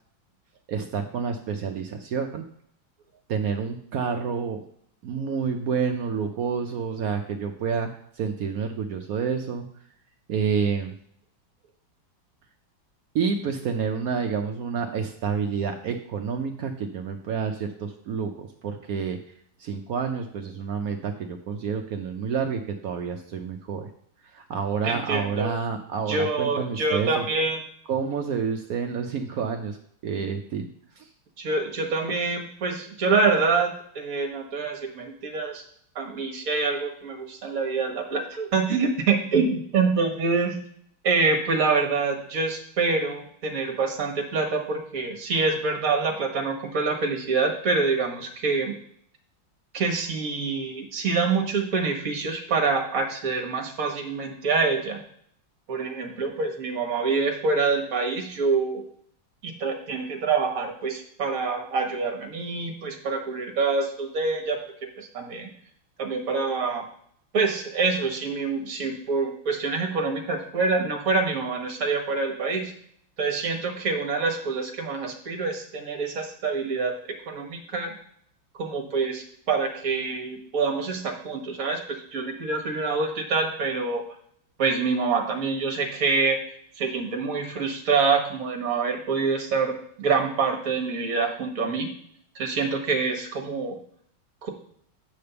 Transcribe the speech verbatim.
estar con la especialización, tener un carro muy bueno, lujoso, o sea, que yo pueda sentirme orgulloso de eso. eh, y pues tener una, digamos, una estabilidad económica que yo me pueda dar ciertos lujos, porque cinco años pues es una meta que yo considero que no es muy larga y que todavía estoy muy joven. Ahora, Entiendo. ahora, ahora Yo, cuéntame yo usted, también, ¿cómo se ve usted en los cinco años? Eh, Ti? yo, yo también, pues yo la verdad, eh, no te voy a decir mentiras. A mí si hay algo que me gusta en la vida es la plata. Entonces, eh, pues la verdad, yo espero tener bastante plata porque sí es verdad, la plata no compra la felicidad, pero digamos que que sí, sí da muchos beneficios para acceder más fácilmente a ella. Por ejemplo, pues mi mamá vive fuera del país, yo y tra- tiene que trabajar pues para ayudarme a mí, pues para cubrir gastos de ella, porque pues también, también para, pues eso, si, mi- si por cuestiones económicas fuera, no fuera mi mamá, no estaría fuera del país. Entonces siento que una de las cosas que más aspiro es tener esa estabilidad económica como pues para que podamos estar juntos, ¿sabes? Pues yo sé que ya soy un adulto y tal, pero pues mi mamá también yo sé que se siente muy frustrada como de no haber podido estar gran parte de mi vida junto a mí. Entonces siento que es como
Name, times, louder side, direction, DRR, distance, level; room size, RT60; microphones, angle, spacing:
voice 1, 0.7-2.5 3.3-4.6 5.0-7.9 8.2-9.7 10.3-10.9 13.1-19.2 19.6-23.9 24.2-27.3 27.9-29.8 30.0-30.7 31.0-31.1, right 6 dB, 75° right, 5 dB, 0.8 m, -29 dB
voice 2, 24.8-25.5 26.1-27.6 31.4-35.6 35.9-40.6 41.0-48.7 49.7-55.0 55.7-58.8 59.4-64.6 65.0-65.5 66.0-66.8 67.3-72.7 73.2-77.9 78.5-84.0 84.6-86.4 86.8-91.9 92.3-93.8 94.4-94.5, right 4 dB, 50° right, 3 dB, 1.5 m, -26 dB
8.7 x 3.4 x 6.7 m, 0.65 s
omnidirectional pair, 2.2 m